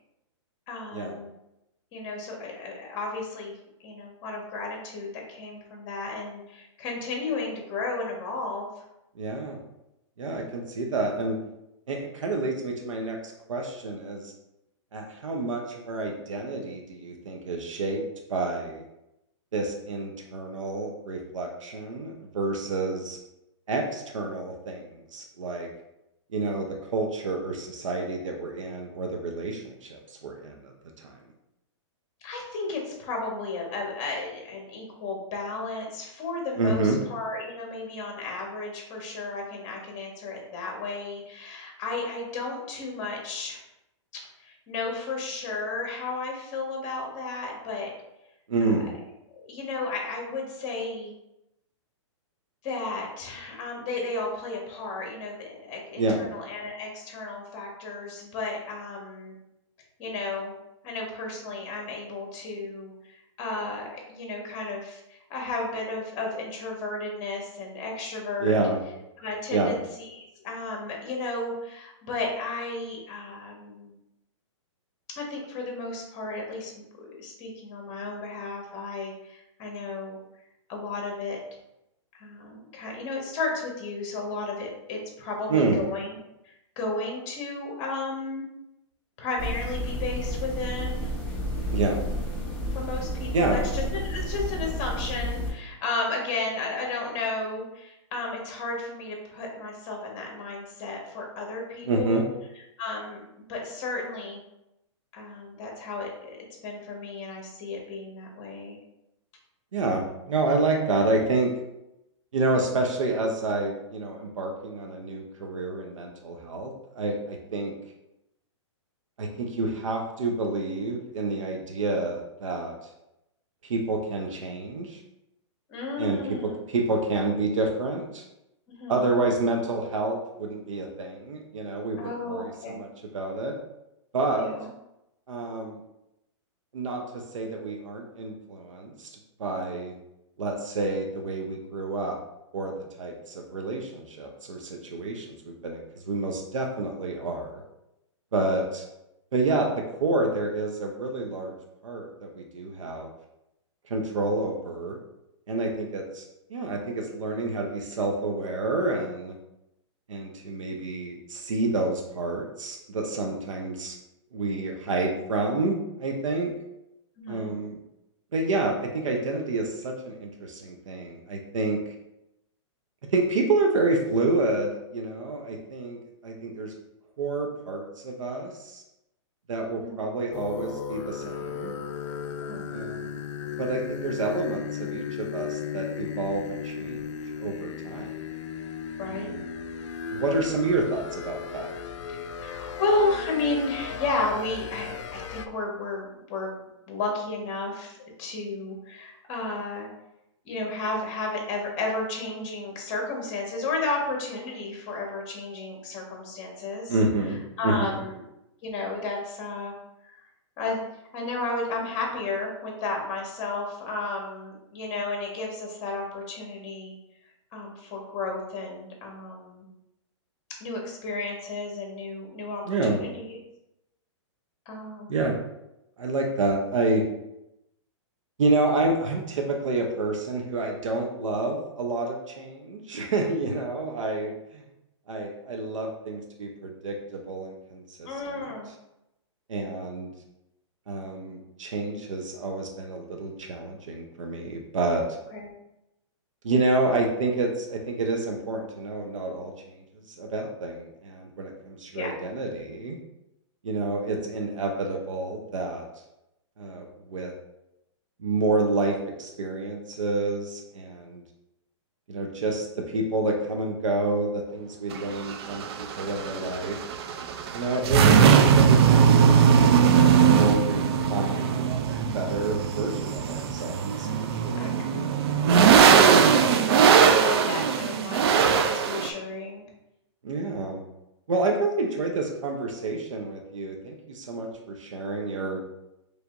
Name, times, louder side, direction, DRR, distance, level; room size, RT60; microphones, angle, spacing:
voice 1, 0.7-1.3 1.9-3.5 3.8-8.8 32.2-43.6 44.4-47.9 48.6-48.7 49.3-51.1 52.6-59.3 60.0-60.5 60.8-68.5 69.2-73.9 75.1-76.7 77.0-80.2 80.7-81.4 82.1-86.2 86.4-88.5 89.2-91.1 92.7-102.2 102.8-104.4 105.1-108.8 125.7-126.6 128.7-129.2 132.0-132.8 134.4-134.7 167.2-167.5 179.8-180.0 182.4-182.7 189.0-189.3 192.1-199.9 200.4-207.0 207.6-208.2 208.6-209.7 210.0-210.2 210.6-210.8 211.1-216.9 217.5-219.7 220.6-222.6 222.9-223.4 224.6-225.2 238.0-238.7 245.3-245.5 251.9-252.1 274.6-275.0 275.5-279.6 284.3-284.4, left 3 dB, 35° left, 0 dB, 1.4 m, -33 dB
voice 2, 9.2-9.6 10.2-11.4 11.9-14.3 14.9-18.0 18.3-18.8 19.5-23.2 23.7-25.7 26.3-30.7 31.0-31.1 36.6-37.0 48.5-48.9 56.0-56.2 68.4-68.8 69.5-69.7 85.5-85.8 91.7-92.0 93.3-93.6 101.8-102.2 109.7-111.5 112.3-117.7 119.2-122.7 123.6-125.0 126.0-126.2 126.7-128.2 128.9-132.9 133.1-133.6 134.1-134.5 135.3-135.8 136.7-139.1 139.4-139.9 140.4-142.2 142.5-147.6 148.3-148.9 149.3-151.5 151.8-153.1 153.9-154.9 155.5-156.2 156.5-159.4 160.1-164.0 164.3-166.5 167.3-167.8 168.3-171.8 173.1-176.7 177.2-178.8 179.5-181.7 182.7-183.2 183.6-187.0 187.4-188.1 189.1-189.4 190.1-191.7 206.9-207.4 207.6-208.0 222.7-223.0 225.1-225.4 226.0-227.0 228.4-234.6 235.1-238.1 239.5-240.1 240.9-245.0 246.4-253.0 253.6-255.9 256.6-257.3 258.2-261.2 262.1-266.8 267.5-271.7 272.1-274.7 280.2-280.8 281.3-285.6, right 2 dB, 90° right, 2 dB, 0.7 m, -29 dB
sound 1, 89.4-95.5, equal, 10° left, 1.1 m, -31 dB
sound 2, 180.3-195.5, left 7 dB, 70° left, 0.4 m, -35 dB
sound 3, 264.9-279.1, right 7 dB, 55° right, 0.4 m, -19 dB
4.7 x 3.2 x 2.6 m, 0.88 s
hypercardioid pair, 140°, 16 cm